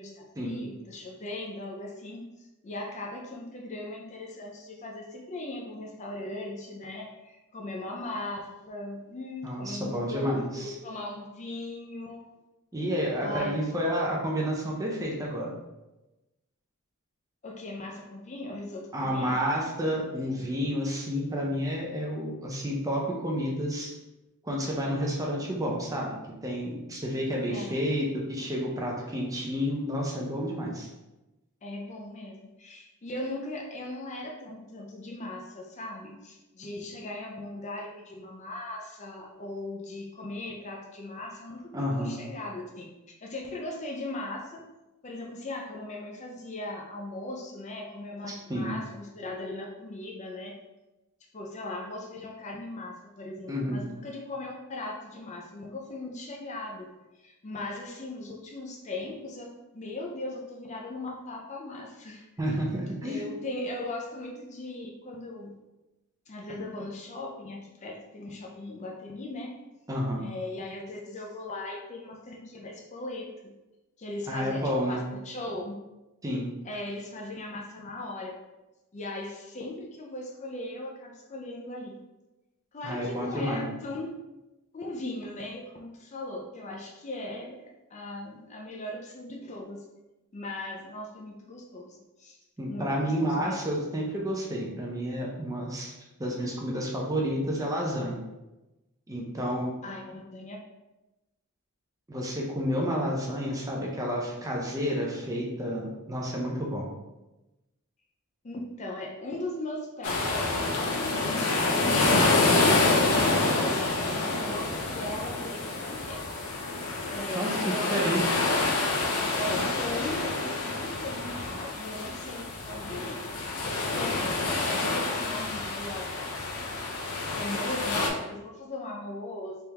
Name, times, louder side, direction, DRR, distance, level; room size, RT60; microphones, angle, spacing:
voice 1, 0.0-12.3 13.2-13.6 17.4-19.5 27.5-27.8 31.6-42.9 43.2-44.6 45.0-50.6 51.3-62.3 63.0-65.6 66.3-69.6 70.2-73.5 74.0-75.8 76.6-78.4 78.9-82.0 82.7-84.1 84.7-89.9 90.3-92.4 92.7-93.6 99.8-100.6 108.4-111.7 112.3-116.3 117.1-118.5 119.3-123.3 123.9-126.1 127.3-129.6, left 2 dB, 30° left, 0 dB, 0.4 m, -38 dB
voice 2, 9.4-10.7 12.7-15.5 18.9-23.9 24.4-26.1 26.4-30.9 41.7-42.2 48.3-48.7 53.5-53.8 62.4-63.3 69.9-70.2 74.3-75.1 76.2-76.5 82.8-83.7 92.6-95.9 96.2-98.2 99.1-99.7 102.1-106.9 117.3-118.2, equal, 15° right, -2 dB, 0.6 m, -30 dB
sound 1, 110.0-128.1, left 2 dB, 85° left, 0.7 m, -27 dB
3.4 x 3.3 x 2.9 m, 1.0 s
head